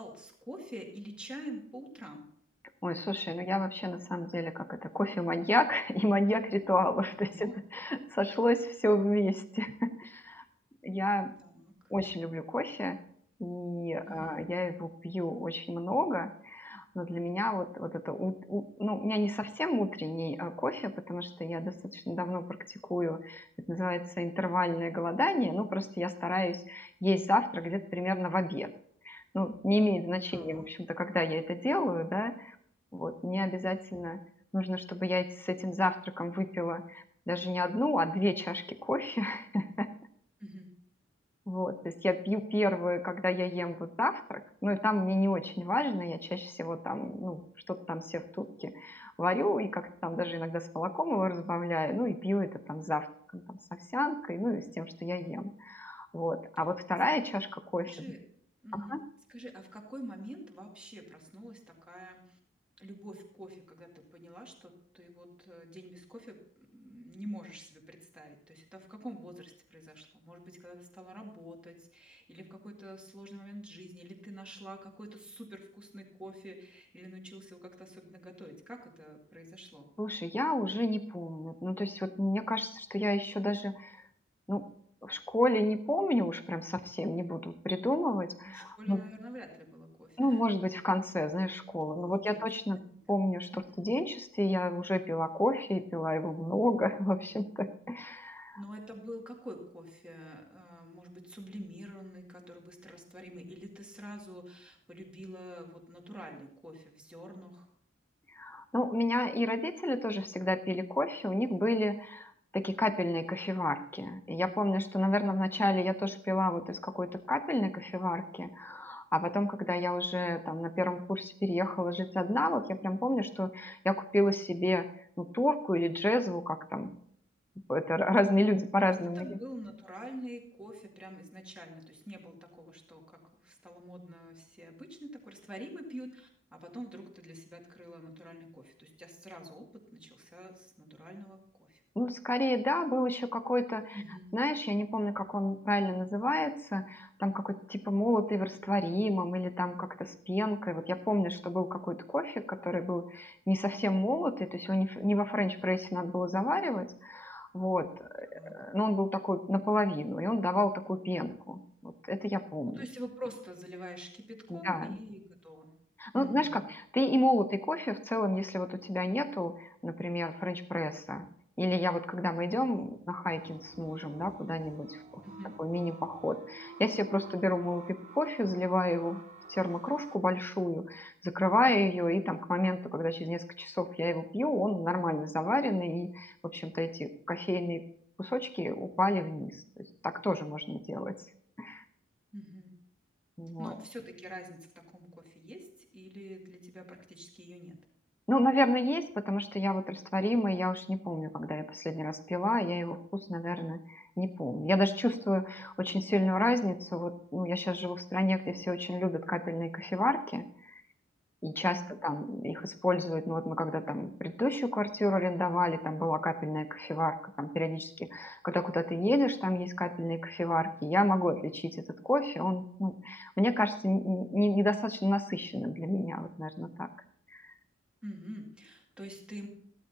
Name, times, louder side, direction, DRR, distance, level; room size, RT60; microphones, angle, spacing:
voice 1, 0.0-2.3 7.2-7.6 11.4-11.7 14.1-14.4 30.3-30.7 33.7-33.8 40.4-40.7 57.8-58.2 58.6-59.0 59.3-62.4 62.8-66.4 66.7-79.9 88.4-90.4 91.9-92.4 92.7-92.8 93.5-93.6 98.5-107.7 128.8-139.7 139.9-141.8 143.9-144.3 158.3-158.5 162.7-165.7 166.1-166.7 175.2-175.5 192.3-192.7 193.6-194.6 194.9-197.8 211.6-212.0 228.0-229.5, equal, 5° right, 0 dB, 2.2 m, -46 dB
voice 2, 2.8-10.4 10.8-11.3 11.9-13.0 13.4-28.7 29.0-32.6 32.9-34.2 34.5-39.9 41.5-47.4 47.7-53.1 53.3-58.1 58.7-59.0 80.0-84.0 84.5-84.7 85.0-89.0 90.2-92.8 93.1-98.6 108.4-124.9 125.2-126.9 127.7-129.4 142.0-144.0 144.3-162.8 164.5-165.0 166.0-171.3 171.6-175.2 175.6-179.2 179.5-187.8 188.2-191.3 191.6-191.8 193.4-193.7 198.3-210.8 211.4-226.9 227.3-227.4, left 1 dB, 10° left, 10 dB, 0.7 m, -31 dB
sound 1, 173.3-180.2, right 3 dB, 35° right, 0.9 m, -50 dB
14.5 x 13.0 x 2.8 m, 0.63 s
head